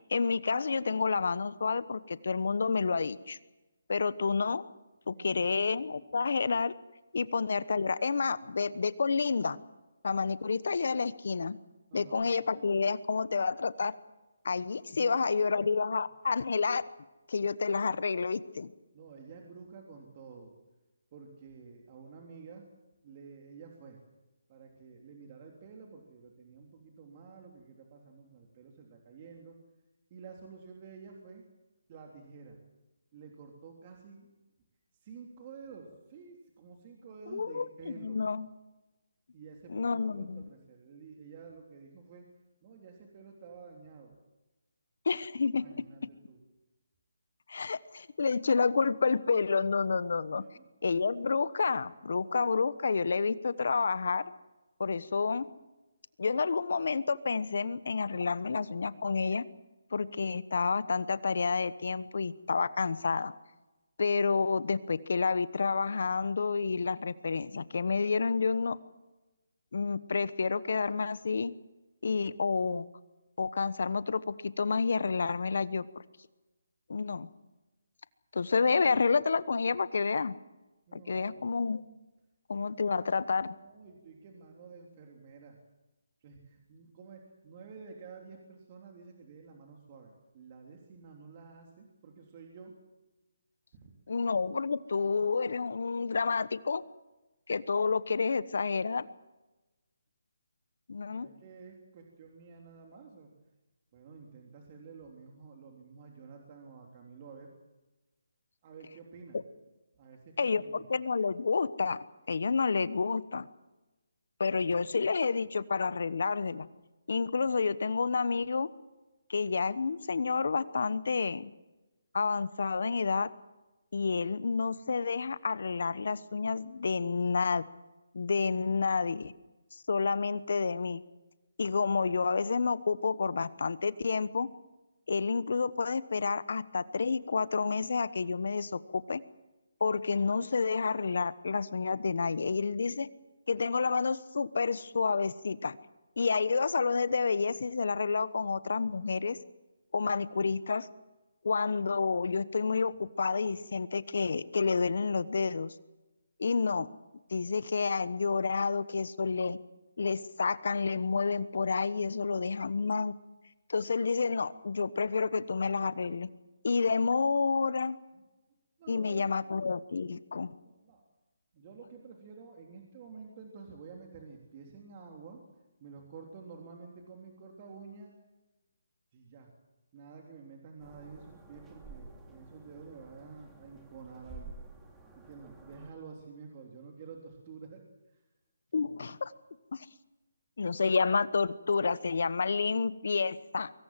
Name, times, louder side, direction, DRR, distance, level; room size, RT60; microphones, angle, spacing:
voice 1, 0.1-3.4 3.9-4.7 5.1-6.7 7.1-9.6 10.0-11.6 11.9-13.9 14.4-16.9 17.3-18.7 37.3-38.5 39.7-40.4 45.0-45.6 47.5-50.4 50.8-54.3 54.8-55.5 56.2-59.4 59.9-63.3 64.0-68.8 69.7-71.5 72.0-72.9 73.4-75.9 76.9-77.3 78.3-80.3 80.9-81.8 82.5-83.5 94.1-96.8 97.5-99.1 100.9-101.3 110.4-113.5 114.4-116.7 117.1-118.7 119.3-121.5 122.1-123.3 123.9-127.6 128.1-129.3 129.9-131.0 131.6-134.5 135.1-139.2 139.8-143.1 143.5-145.8 146.2-149.4 149.9-150.9 151.4-155.7 156.4-156.9 157.3-159.6 160.0-163.1 163.7-166.3 166.6-168.0 168.9-170.5 188.7-189.3 189.7-189.9 190.6-193.7, left 4 dB, 65° left, 16 dB, 1.1 m, -29 dB
voice 2, 5.1-5.6 11.9-12.2 15.0-15.5 18.9-20.5 21.1-22.7 23.0-24.0 24.5-29.6 30.1-31.4 31.9-32.6 33.1-34.3 35.0-38.2 39.3-42.3 42.6-44.1 45.6-46.4 50.4-50.7 80.9-81.6 83.3-85.6 86.2-92.8 93.7-94.2 101.1-103.3 103.9-107.5 108.6-109.4 110.0-110.9 168.1-168.2 168.8-169.4 170.6-171.0 171.5-175.4 175.8-178.1 179.1-179.5 179.9-184.6 185.1-188.2, right 5 dB, 35° right, 1 dB, 3.3 m, -50 dB
sound 1, 180.8-185.9, right 3 dB, 10° right, 2.9 m, -51 dB
24.0 x 19.5 x 7.5 m, 1.1 s
figure-of-eight pair, 155°, 0 cm